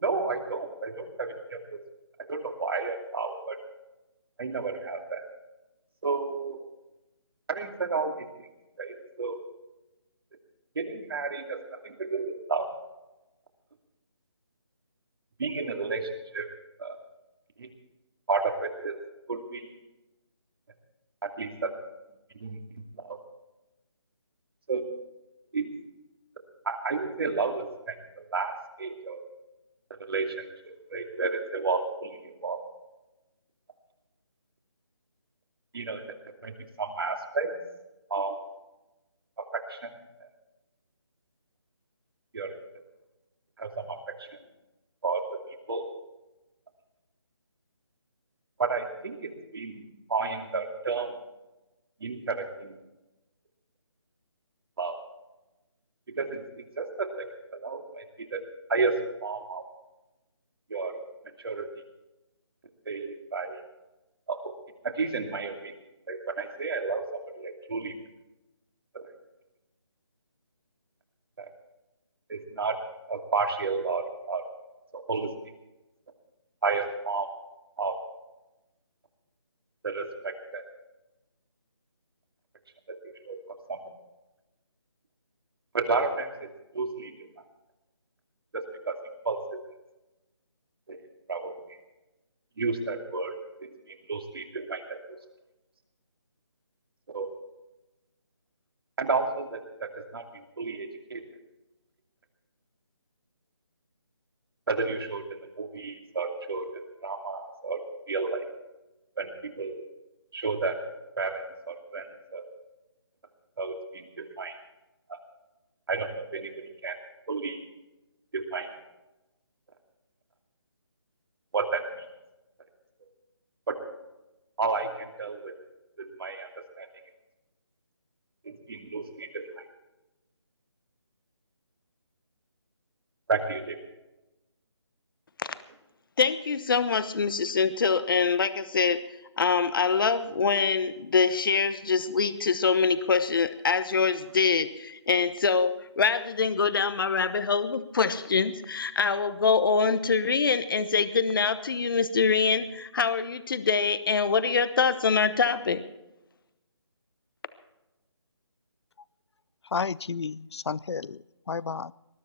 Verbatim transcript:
No, I don't. I don't have any of those. I don't know why and how, but I never have that. So, having said all these things, right? So, getting married has nothing to do with love. Being in a relationship, uh, part of it is could be at least that being in love. So, it's, I would say love is kind of the last stage of the relationship, right? Where it's evolved, fully evolved. You know, there might be some aspects of affection. You have some affection for the people. But I think it's been coined the term incorrectly, love. Because it's, it's just that, like, you know, it might be the highest form of your maturity, to say by, uh, at least in my opinion. Like, when I say I love somebody, I truly mean that. That is not a partial or, or so holistic. Highest form of the respect and affection that you show for someone. But a lot of times it's loosely defined. Just because impulsive is, they probably use that word, it's been loosely defined and loosely used. So, and also that, that has not been fully educated. Whether you show it in the movies or show it in dramas or real life, when people show that parents or friends or how it's been defined, uh, I don't know if anybody can fully define uh, what that means. Right? But all I can tell with, with my understanding is it's been loosely defined. Back to you, David. Thank you so much, Mister Centil. And like I said, um, I love when the shares just lead to so many questions, as yours did. And so rather than go down my rabbit hole of questions, I will go on to Rian and say good night to you, Mister Rian. How are you today? And what are your thoughts on our topic? Hi, T V, Sanhel. Bye bye.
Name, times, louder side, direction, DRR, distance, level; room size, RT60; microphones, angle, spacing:
voice 1, 0.0-1.8 2.3-3.6 4.4-5.3 6.0-6.6 7.5-8.1 8.4-8.5 8.8-9.4 10.8-12.7 15.4-16.5 16.8-17.0 17.6-17.7 18.3-19.0 19.3-19.7 21.4-21.7 22.4-22.6 23.0-23.2 24.7-24.9 25.5-25.8 26.6-29.2 30.1-32.6 35.7-36.0 36.4-37.5 38.1-38.4 39.4-39.9 40.2-40.3 42.3-42.6 43.6-44.4 45.0-45.4 45.7-45.9 48.6-49.8 50.1-51.1 52.0-52.7 54.8-55.0 56.1-58.4 58.7-59.6 60.7-61.0 61.4-61.7 62.9-63.6 64.3-64.4 64.8-65.7 66.1-67.9 71.4-71.5 72.3-72.8 73.1-74.5 74.9-75.3 76.6-77.3 77.8-78.0 79.8-80.6 83.0-83.4 83.7-83.8 85.7-86.5 86.7-87.2 88.5-89.0 89.2-89.6 90.9-91.0 91.3-91.5 92.6-93.7 94.1-95.2 97.1-97.3 99.0-99.9 100.1-101.2 104.7-108.4 109.2-109.8 110.3-110.8 111.2-112.5 113.6-114.6 115.1-115.2 115.9-117.0 117.3-117.6 118.3-118.7 121.5-122.0 123.7-123.8 124.6-125.5 126.0-126.5 126.8-126.9 128.4-129.6 133.3-133.8, right 4 dB, 55° right, 4 dB, 2.6 m, -32 dB
voice 2, 136.2-139.0 139.4-155.8, left 5 dB, 50° left, 13 dB, 1.0 m, -24 dB
voice 3, 159.7-161.2 161.5-161.9, left 5 dB, 65° left, 23 dB, 0.5 m, -31 dB
20.5 x 12.5 x 4.4 m, 0.97 s
figure-of-eight pair, 160°, 15 cm